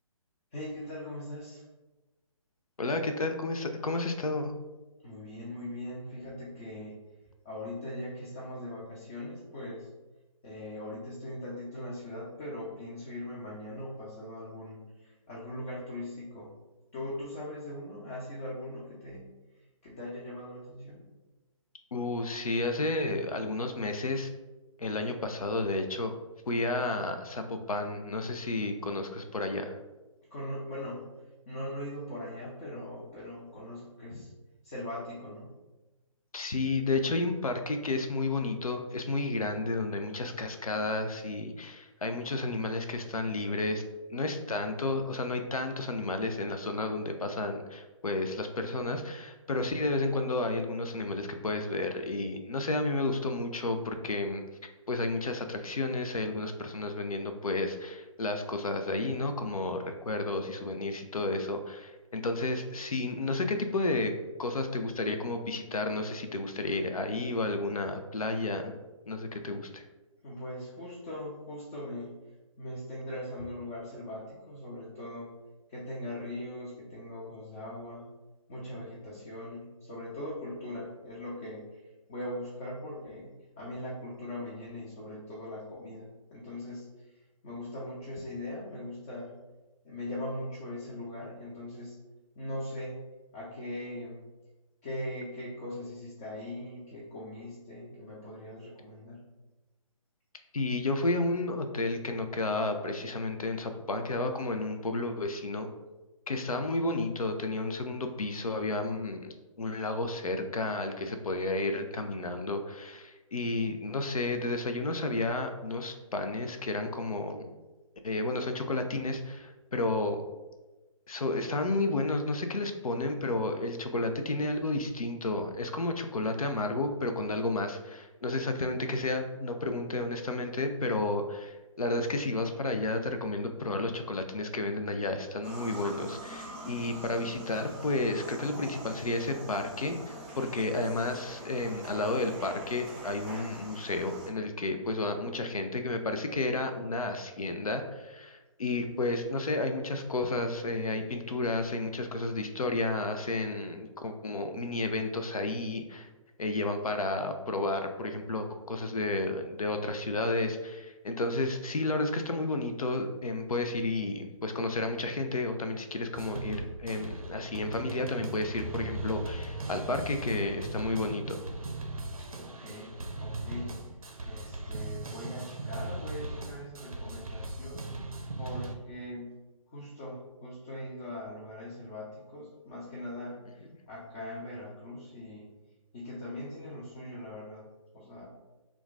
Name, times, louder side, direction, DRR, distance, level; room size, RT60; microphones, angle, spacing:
voice 1, 0.5-1.6 5.0-7.0 7.4-9.9 10.4-16.5 16.9-19.3 19.8-21.1 30.3-31.1 31.4-34.3 34.6-35.5 70.2-72.2 72.6-75.3 75.7-78.1 78.5-87.1 87.4-89.4 89.8-92.0 92.3-93.0 93.3-94.2 94.8-99.2 172.2-173.8 174.2-178.0 178.4-179.4 179.7-185.5 185.9-188.3, left 1 dB, 30° left, -7 dB, 0.7 m, -40 dB
voice 2, 2.8-4.5 21.9-24.3 24.8-26.1 26.5-29.8 34.1-34.2 36.3-43.8 44.1-54.4 54.9-64.1 64.4-68.8 69.1-69.8 100.5-105.7 106.3-117.5 118.0-120.2 121.1-156.1 156.4-171.5, left 2 dB, 85° left, 7 dB, 0.5 m, -31 dB
sound 1, 135.4-144.3, equal, 20° right, 0.5 m, -44 dB
sound 2, 166.1-178.7, right 2 dB, 80° right, 0.5 m, -38 dB
2.3 x 2.3 x 3.8 m, 1.1 s
figure-of-eight pair, 135°, 18 cm